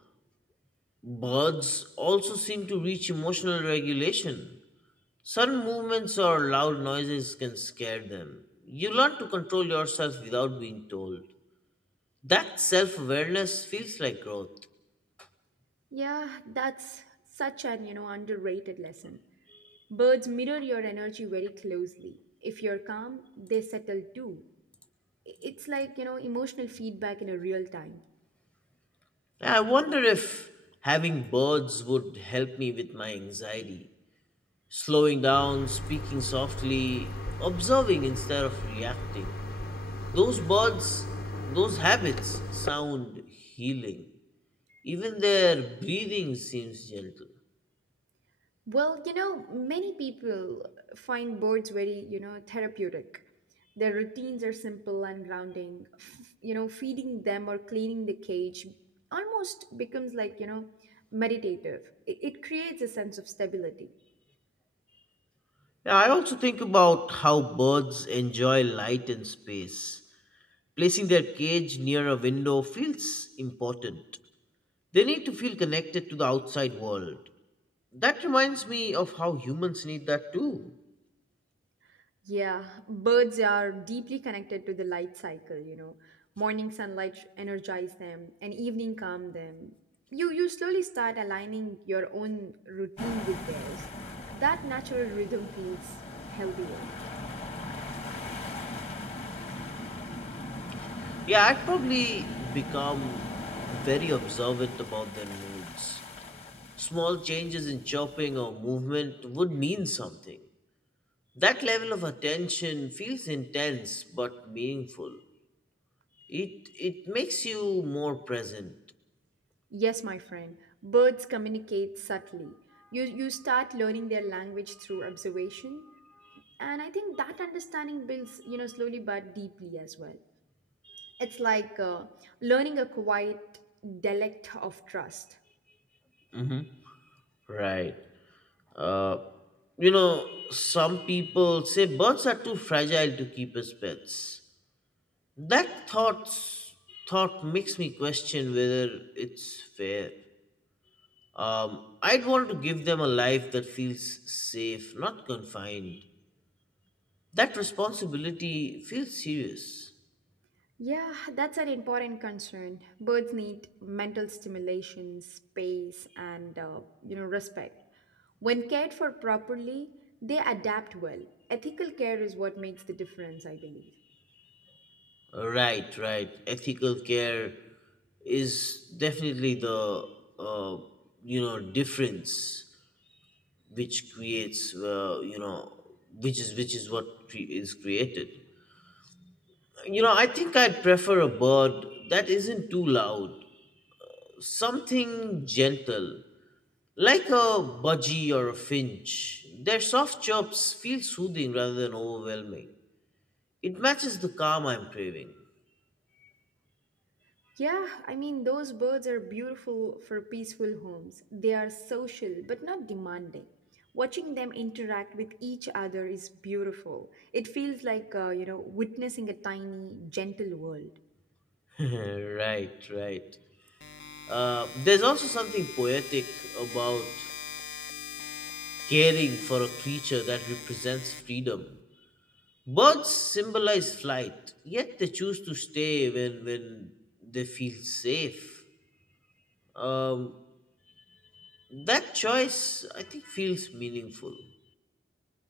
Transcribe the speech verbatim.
Birds also seem to reach emotional regulation. Sudden movements or loud noises can scare them. You learn to control yourself without being told. That self awareness feels like growth. Yeah, that's such an, you know, underrated lesson. Birds mirror your energy very closely. If you're calm, they settle too. It's like, you know, emotional feedback in a real time. I wonder if having birds would help me with my anxiety. Slowing down, speaking softly, observing instead of reacting. Those birds, those habits sound healing. Even their breathing seems gentle. Well, you know, many people find birds very, you know, therapeutic. Their routines are simple and grounding. F- you know, feeding them or cleaning the cage almost becomes like, you know, meditative. It, it creates a sense of stability. Yeah, I also think about how birds enjoy light and space. Placing their cage near a window feels important. They need to feel connected to the outside world. That reminds me of how humans need that too. Yeah, birds are deeply connected to the light cycle, you know. Morning sunlight energize them and evening calm them. You you slowly start aligning your own routine with theirs. That natural rhythm feels healthier. Yeah, I'd probably become very observant about their moods. Small changes in chirping or movement would mean something. That level of attention feels intense but meaningful. It, it makes you more present. Yes, my friend. Birds communicate subtly. You you start learning their language through observation, and I think that understanding builds, you know, slowly but deeply as well. It's like uh, learning a quiet dialect of trust. Mm-hmm. Right. Uh, you know, some people say birds are too fragile to keep as pets. That thoughts thought makes me question whether it's fair. Um, I'd want to give them a life that feels safe, not confined. That responsibility feels serious. Yeah, that's an important concern. Birds need mental stimulation, space, and uh, you know respect. When cared for properly, they adapt well. Ethical care is what makes the difference, I believe. Right, right. Ethical care is definitely the uh, you know difference which creates uh, you know which is which is what cre- is created. You know, I think I'd prefer a bird that isn't too loud, something gentle, like a budgie or a finch. Their soft chirps feel soothing rather than overwhelming. It matches the calm I'm craving. Yeah, I mean, those birds are beautiful for peaceful homes. They are social but not demanding. Watching them interact with each other is beautiful. It feels like, uh, you know, witnessing a tiny, gentle world. Right, right. Uh, there's also something poetic about caring for a creature that represents freedom. Birds symbolize flight, yet they choose to stay when, when they feel safe. Um, that choice, I think, feels meaningful.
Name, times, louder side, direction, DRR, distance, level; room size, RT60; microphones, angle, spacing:
voice 1, 1.0-4.5 5.3-8.4 8.7-11.2 12.2-14.5 29.4-30.5 30.8-33.9 34.7-37.1 37.4-39.4 40.1-41.0 41.5-44.0 44.8-47.1 65.8-70.0 70.8-74.0 74.9-77.2 77.9-80.7 101.0-103.2 103.6-106.0 106.8-110.4 111.4-115.2 116.2-118.7 130.9-131.2 136.3-136.6 137.5-138.0 138.8-139.2 139.8-144.4 145.4-150.1 151.4-156.0 157.3-159.9 175.3-177.6 178.2-180.1 180.4-180.8 181.2-182.6 183.7-185.7 186.1-188.3 189.8-193.3 194.4-196.2 197.0-202.7 203.6-205.3 221.8-223.2 224.3-227.3 228.9-231.7 232.7-234.3 234.6-236.9 237.2-238.6 239.8-240.3 241.4-244.4, left 2 dB, 5° left, 10 dB, 0.6 m, -28 dB
voice 2, 15.9-17.0 17.4-19.2 19.9-22.2 22.4-24.4 25.3-28.0 48.7-53.1 53.8-58.7 59.1-60.7 61.1-61.8 62.1-63.9 82.2-86.0 86.4-89.7 90.1-93.8 94.3-95.9 96.3-96.8 119.7-120.6 120.8-122.5 122.9-125.9 126.6-130.2 131.2-132.1 132.4-133.4 133.8-135.2 160.8-165.3 165.6-167.7 168.4-169.9 170.2-173.9 207.6-213.5 213.9-217.1 217.3-220.9, right 4 dB, 75° right, 16 dB, 0.6 m, -32 dB
sound 1, 35.3-42.7, left 1 dB, 55° left, 1.1 m, -35 dB
sound 2, 93.0-108.4, left 2 dB, 35° left, 1.1 m, -39 dB
sound 3, 223.8-231.8, left 7 dB, 75° left, 0.8 m, -41 dB
24.5 x 21.0 x 5.6 m, 1.1 s
head